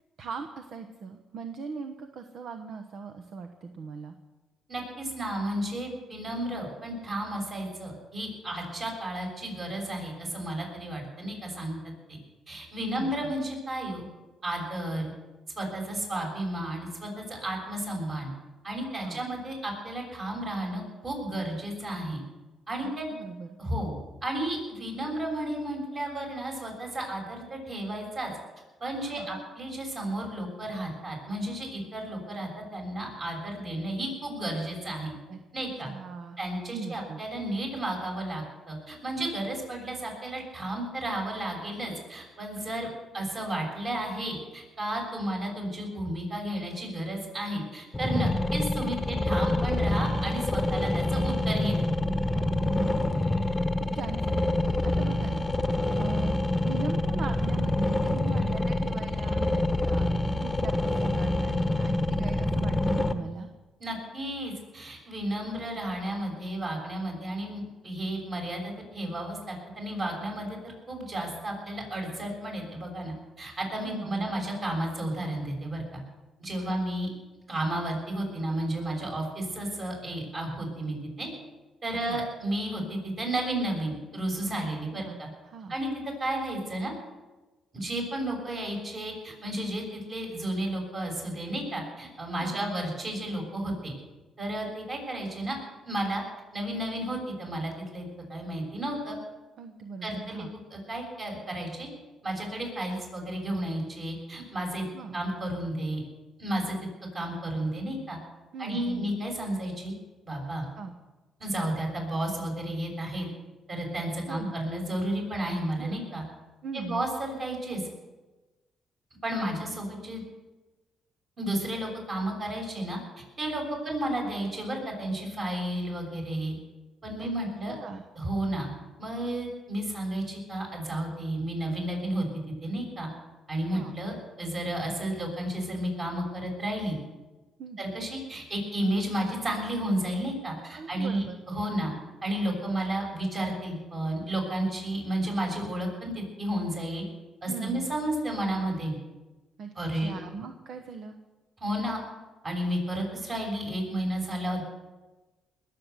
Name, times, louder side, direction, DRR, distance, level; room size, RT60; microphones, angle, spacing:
voice 1, 0.2-4.2 12.9-13.3 19.0-19.3 22.8-23.6 29.0-29.3 35.3-35.4 35.9-36.4 36.7-37.2 52.3-53.3 53.8-63.5 73.8-74.3 76.6-76.8 81.9-82.2 84.9-85.7 92.4-92.7 99.6-100.5 104.9-105.2 108.5-109.1 110.8-110.9 114.3-114.6 115.8-116.2 116.6-117.0 127.2-127.3 127.7-128.0 133.7-134.0 137.6-137.8 140.7-141.4 141.6-141.8 147.5-147.9 149.6-151.2, right 5 dB, 65° right, 7 dB, 1.0 m, -40 dB
voice 2, 4.7-11.8 12.1-12.2 12.5-14.0 14.4-15.1 15.5-18.3 18.6-22.2 22.7-23.1 23.6-23.9 24.2-28.3 28.8-35.1 35.5-35.9 36.4-42.9 43.1-51.9 63.8-76.0 76.4-77.1 77.5-81.3 81.8-85.3 85.7-86.9 87.7-89.8 90.1-93.9 94.4-95.6 95.9-96.2 96.5-99.2 100.0-101.9 102.2-104.8 105.1-106.0 106.4-106.8 107.1-108.2 108.6-109.9 110.3-110.7 111.4-113.3 113.7-116.2 116.7-117.8 119.2-120.2 121.4-126.5 127.0-127.8 128.1-128.7 129.0-132.3 132.6-133.1 133.5-137.0 137.8-141.9 142.2-147.0 147.4-148.9 149.7-150.1 151.6-152.0 152.4-154.6, right 1 dB, 40° right, 0 dB, 6.6 m, -32 dB
sound 1, 47.9-63.1, left 1 dB, 15° left, 1.1 m, -26 dB
20.5 x 7.8 x 8.0 m, 1.2 s
cardioid pair, 90°, 0 cm